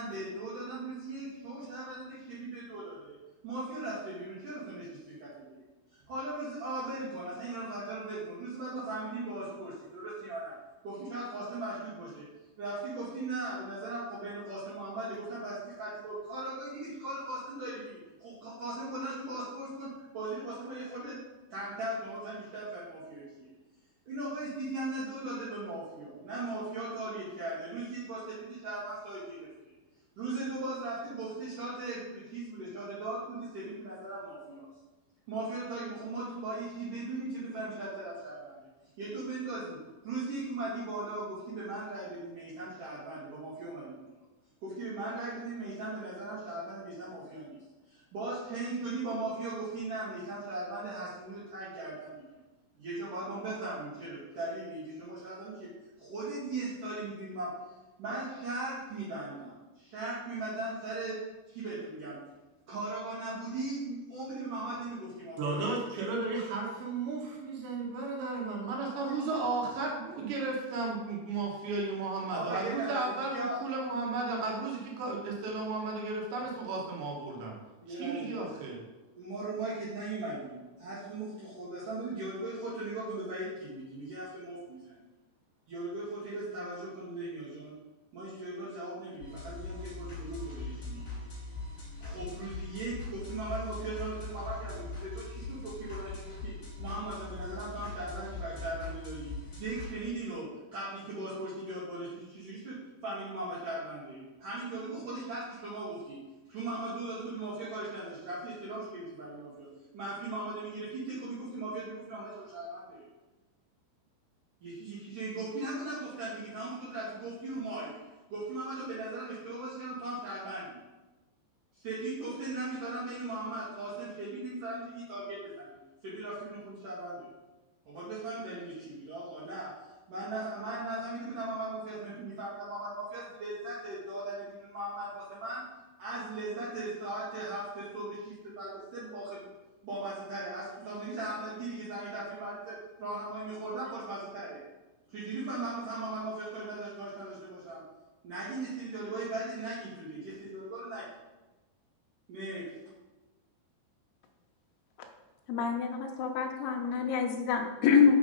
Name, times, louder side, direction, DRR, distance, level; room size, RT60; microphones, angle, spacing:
voice 1, 0.0-3.2 3.4-5.6 5.9-10.6 10.8-12.3 12.6-21.2 21.5-23.5 24.1-29.7 30.2-34.7 35.3-38.7 39.0-39.8 40.0-44.1 44.6-47.6 47.9-52.2 52.8-57.6 58.0-62.2 62.7-66.0 68.9-69.2 72.3-73.6 77.8-78.5 79.1-85.0 85.7-87.8 88.1-91.2 92.0-96.5 96.8-106.2 106.5-109.7 109.9-113.1 114.6-118.0 118.3-120.8 121.8-125.8 126.0-127.3 127.9-135.7 136.0-139.5 139.8-144.6 145.1-147.8 148.2-151.1 152.3-152.8, right 2 dB, 55° right, -10 dB, 2.8 m, -38 dB
voice 2, 65.4-77.6 77.9-78.8, right 3 dB, 70° right, -1 dB, 3.4 m, -34 dB
sound 1, 89.2-99.9, left 3 dB, 35° left, 1.8 m, -41 dB
voice 3, 155.5-158.2, left 6 dB, 80° left, 2 dB, 2.2 m, -26 dB
6.2 x 6.0 x 5.2 m, 1.1 s
omnidirectional pair, 5.5 m